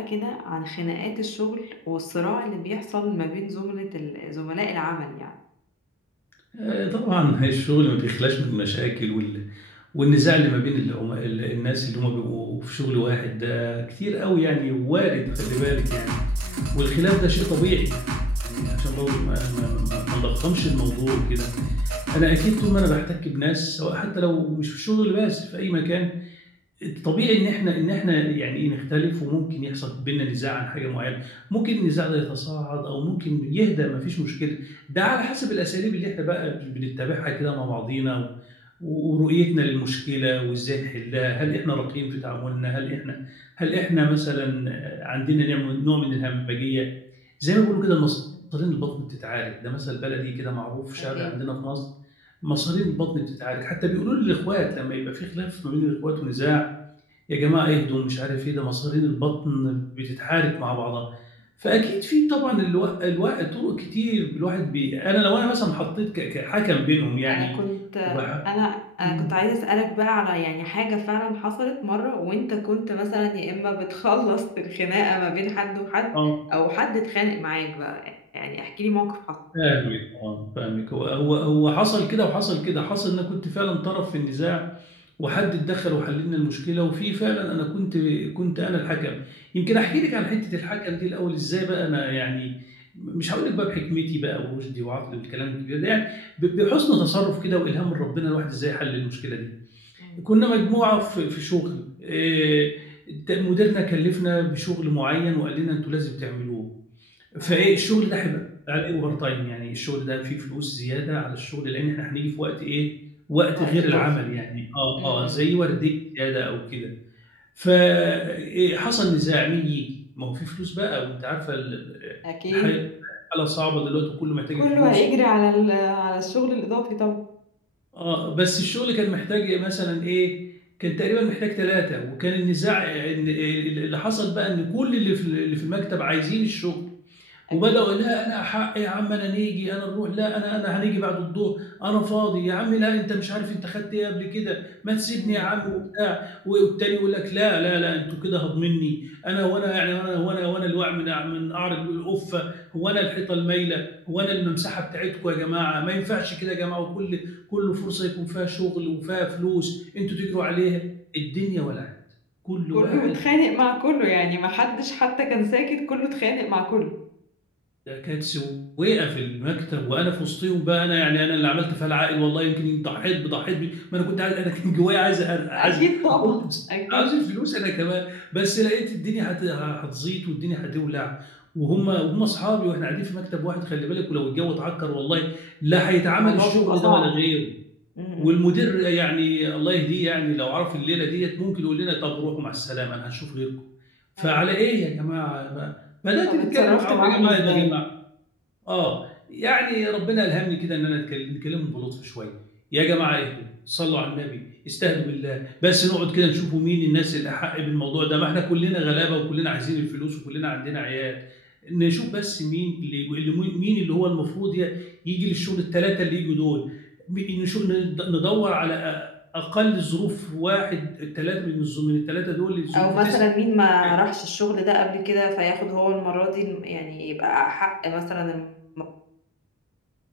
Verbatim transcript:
كده عن خناقات الشغل والصراع اللي بيحصل ما بين زملة ال زملاء العمل يعني. آآ طبعًا الشغل ما بيخلاش من مشاكل وال والنزاع اللي ما بين العم ال الناس اللي هم بيبقوا في شغل واحد ده كتير أوي يعني وارد خلّي بالِك يعني، والخلاف ده شيء طبيعي يعني عشان برضه ما ما ما ما نضخّمش الموضوع كده. أنا أكيد طول ما أنا باحتك بناس سواء حتى لو مش في الشغل بس في أي مكان، طبيعي إن إحنا إن إحنا يعني إيه نختلف وممكن يحصل بيننا نزاع عن حاجة معيّنة، ممكن النزاع ده يتصاعد أو ممكن يهدى ما فيش مشكلة، ده على حسب الأساليب اللي إحنا بقى بنتّبعها كده مع بعضينا و ورؤيتنا للمشكلة وإزاي نحلّها، هل إحنا راقيين في تعاملنا، هل إحنا هل إحنا مثلًا عندنا نوع نوع من الهمجية، زي ما بيقولوا كده مصارين البطن بتتعارك، ده مثل بلدي كده معروف شائع أكيد. عندنا في مصر، مصارين البطن بتتعارك، حتى بيقولوا للإخوات لمّا يبقى في خلاف ما بين الإخوات ونزاع يا جماعة اهدوا مش عارف إيه، ده مصارين البطن بتتحارب مع بعضها، فأكيد في طبعًا الو الو طرق كتير الواحد بي أنا لو أنا مثلًا حطيت ك كحَكَم بينهم أنا يعني كنت وبح أنا أنا كنت إمم. عايزة أسألك بقى على يعني حاجة فعلًا حصلت مرّة وأنت كنت مثلًا يا إما بتخلّص الخناقة ما بين حد وحد آه. أو حد اتخانق معاك بقى، يعني احكِ لي موقف حصل. فاهمِك آه، فاهمِك. هو هو هو حصل كده وحصل كده، حصل إن أنا كنت فعلًا طرف في النزاع وحد اتدخّل وحل لنا المشكلة، وفي فعلًا أنا كنت كنت أنا الحَكَم. يمكن أحكي لِك عن حتّة الحَكَم دي الأول إزاي بقى أنا يعني مش هاقول لِك بقى بحكمتي بقى ورُشدي وعقلي والكلام الكبير ده، يعني ب بحُسن تصرُّف كده وإلهام من ربنا الواحد إزاي يحل المشكلة دي. إمم. كنا مجموعة في في شغل آآ، ت مديرنا كلّفنا بشغل معيّن وقال لنا أنتم لازم تعملوه. فإيه تمام. الشغل ده هيبقى عليه overtime يعني الشغل ده فيه فلوس زيادة على الشغل، لإن إحنا هنيجي في وقت إيه، وقت وقت غير إضافي. العمل يعني آه، إمم، آه، إمم. زي وردية زيادة أو كده. ف آآ حصل نزاع مين ييجي، ما هو في فلوس بقى وأنتِ عارفة ال أكيد. الحياة الحالة صعبة دلوقتي وكلّه محتاج كلّه الفلوس. هيجري على ال على الشغل الإضافي طبعًا. آه، بس الشغل كان محتاج مثلًا إيه، كان تقريبًا محتاج ثلاثة وكان النزاع إن ال اللي حصل بقى إن كل اللي في ال اللي في المكتب عايزين الشغل. أكيد. وبدأوا لأ أنا أحق يا عم أنا نيجي، أنا نروح، لأ أنا أنا هنيجي بعد الضهر، أنا فاضي، يا عم لأ أنت مش عارف أنت خدت إيه قبل كده، ما تسيبني يا إمم. عم وبتاع، والتاني يقول لك لا، لا، لا أنتم كده هاضمينّي، أنا هو أنا يعني هو أنا هو أنا هو أنا الواع من أع من قعر القفة، هو أنا الحيطة المايلة، هو أنا الممسحة بتاعتكم يا جماعة، ما ينفعش كده يا جماعة وكل كل فرصة يكون فيها شغل وفيها فلوس أنتم تجروا عليها، الدنيا ولعت، كل كلّه واحد اتخانق مع كلّه، يعني ما حدش حتى كان ساكت، كلّه اتخانق مع كلّه. ده كانت سويقة في المكتب وأنا في وسطيهم بقى أنا يعني أنا اللي عملت فيها العاقل والله يمكن ضحيت ضحيت ب ما أنا كنت عايز أنا كان جوايا عايز أ عايز أكيد طبعًا، عاوز أكيد. الفلوس أنا كمان، بس لقيت الدنيا هت هتزيط والدنيا هتولع، وهُم وهُم أصحابي وإحنا قاعدين في مكتب واحد خلّي بالِك ولو الجو اتعكر والله لا هيتعمل الموضوع بيبقى الشغل ده ولا صعب. غيره، إمم، إمم. والمدير يعني الله يهديه يعني لو عرف الليلة ديّة ممكن يقول لنا طب روحوا مع السلامة أنا هاشوف غيركم، فعلى أيوه. إيه يا جماعة ب بدأت طب نتكلم اتصرّفت معاهم يا معاهم جماعة يا إزاي؟ جماعة آه، يعني ربنا ألهمني كده إن أنا أتكل نكلمهم بلطف شوية، يا جماعة اهدوا، صلّوا على النبي، استهدوا بالله، بس نقعد كده نشوفوا مين الناس الأحق بالموضوع ده، ما إحنا كلنا غلابة وكلنا عايزين الفلوس وكلنا عندنا عيال، نشوف بس مين اللي اللي م مين اللي هو المفروض ي ييجي للشغل الثلاثة اللي ييجوا دول، م نشو ند ندوّر على أ أقل ظروف واحد الثلاثة من الظ من الثلاثة دول اللي أو ظروفه تسمح مثلًا مين ما راحش الشغل ده قبل كده، فياخد هو المرّة دي الم يعني يبقى أحق مثلًا الم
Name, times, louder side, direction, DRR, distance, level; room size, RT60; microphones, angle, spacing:
voice 1, 0.0-5.3 16.4-16.7 18.9-19.3 51.0-51.4 52.6-52.8 61.6-61.8 67.3-76.1 76.5-78.0 78.3-79.2 89.8-90.0 100.0-100.2 107.4-107.7 113.6-114.0 115.0-115.4 122.2-122.8 124.6-127.2 137.5-137.9 145.2-145.5 160.4-160.6 162.7-166.9 175.6-176.4 176.7-177.1 186.2-187.1 188.0-188.4 194.2-194.5 196.3-197.7 217.3-217.4 222.7-228.8, left 3 dB, 70° left, 5 dB, 0.6 m, -23 dB
voice 2, 6.5-16.2 16.5-18.0 18.4-26.4 26.8-38.3 38.8-46.9 47.4-48.2 48.5-51.8 52.4-56.6 57.3-61.0 61.6-67.5 68.1-68.4 69.0-69.3 76.1-76.3 79.5-99.5 99.8-106.6 107.3-108.4 108.7-112.9 113.3-115.9 116.1-116.9 117.6-122.1 122.5-122.8 123.0-124.9 127.9-130.3 130.8-136.8 137.2-160.8 161.1-161.9 162.4-163.2 167.9-175.8 176.2-176.6 176.9-187.4 188.2-193.5 194.2-195.7 196.0-197.8 198.7-199.0 199.3-202.3 202.7-204.4 204.6-211.4 211.6-216.6 217.1-219.1 219.3-223.2 223.8-223.9, equal, 10° left, -1 dB, 0.6 m, -24 dB
sound 1, 15.3-23.0, right 1 dB, 90° right, 0.7 m, -26 dB
4.7 x 4.1 x 2.7 m, 0.66 s
head